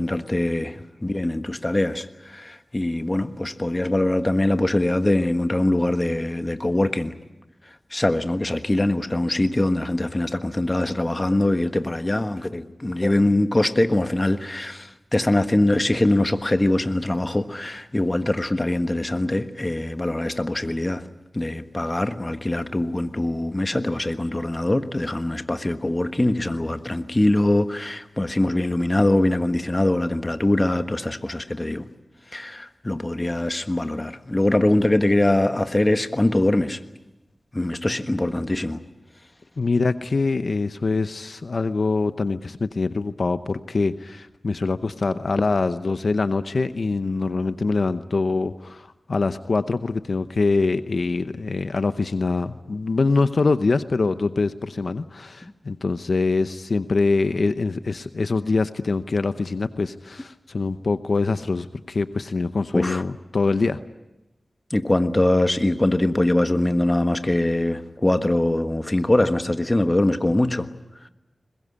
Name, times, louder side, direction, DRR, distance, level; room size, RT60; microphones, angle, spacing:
voice 1, 0.0-7.1 7.9-21.0 21.3-31.9 32.3-36.8 37.5-38.8 55.4-55.5 62.7-63.0 64.7-70.7, left 1 dB, 25° left, 9 dB, 1.4 m, -22 dB
voice 2, 39.6-63.8, left 3 dB, 70° left, 11 dB, 0.8 m, -24 dB
21.5 x 21.5 x 9.9 m, 0.96 s
wide cardioid pair, 75°, 0 cm